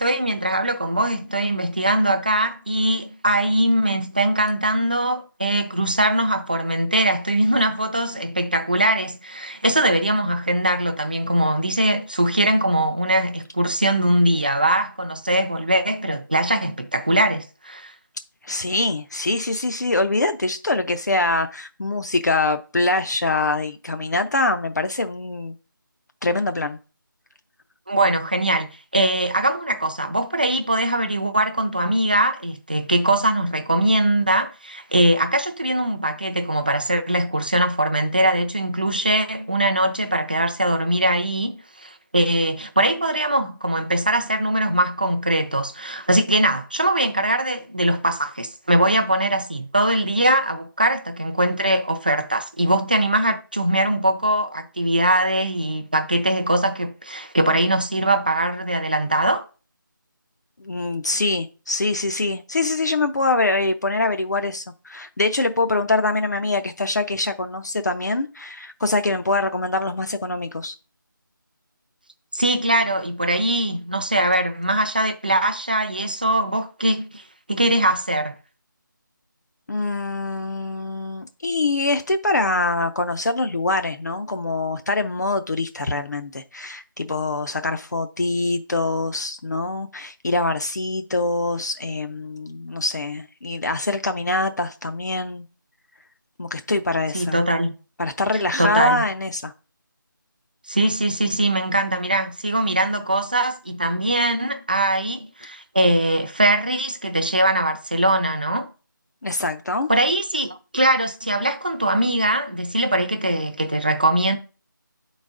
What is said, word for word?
estoy, mientras hablo con vos, estoy investigando acá y ahí me está encantando eh, cruzarnos a Formentera. Estoy viendo unas fotos espectaculares. Eso deberíamos agendarlo también, como dice, sugieren como una excursión de un día. Vas, conoces, volvés, pero playas espectaculares. Sí, sí, sí, sí, sí, olvídate, yo todo lo que sea música, playa y caminata me parece un tremendo plan. Bueno, genial. Eh, hagamos una cosa. Vos por ahí podés averiguar con tu amiga este, qué cosas nos recomienda. Eh, acá yo estoy viendo un paquete como para hacer la excursión a Formentera. De hecho, incluye una noche para quedarse a dormir ahí. Eh, por ahí podríamos como empezar a hacer números más concretos. Así que nada, yo me voy a encargar de, de los pasajes. Me voy a poner así todo el día a buscar hasta que encuentre ofertas. Y vos te animás a chusmear un poco actividades y paquetes de cosas que, que por ahí nos sirva pagar de adelantado. Mm, Sí, sí, sí, sí. Sí, sí, sí, yo me puedo aver- eh, poner a averiguar eso. De hecho, le puedo preguntar también a mi amiga que está allá, que ella conoce también, cosa que me pueda recomendar los más económicos. Sí, claro, y por ahí, no sé, a ver, más allá de playa y eso, ¿vos qué, qué querés hacer? Mm, y estoy para conocer los lugares, ¿no? Como estar en modo turista realmente. Tipo sacar fotitos, ¿no? Ir a barcitos, em, no sé, ir a hacer caminatas también. Como que estoy para Sí, esa. total, Para estar total. relajada en esa. Sí, sí, sí, sí, me encanta. Mira, sigo mirando cosas y también hay eh, ferries que te llevan a Barcelona, ¿no? Exacto. Por ahí sí, claro, si hablas con tu amiga, decirle por ahí que te, que te recomiende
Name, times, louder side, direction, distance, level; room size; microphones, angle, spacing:
voice 1, 0.0-17.9 27.9-59.4 72.3-77.2 77.5-78.3 97.1-97.7 98.6-99.0 100.7-108.7 109.9-114.3, right 1 dB, 25° right, 0.4 m, -21 dB
voice 2, 18.4-25.5 26.2-26.8 60.6-70.7 79.7-95.5 96.4-97.4 98.0-99.5 109.2-109.9, left 2 dB, 55° left, 0.5 m, -24 dB
9.4 x 4.0 x 3.6 m
figure-of-eight pair, 175°, 11 cm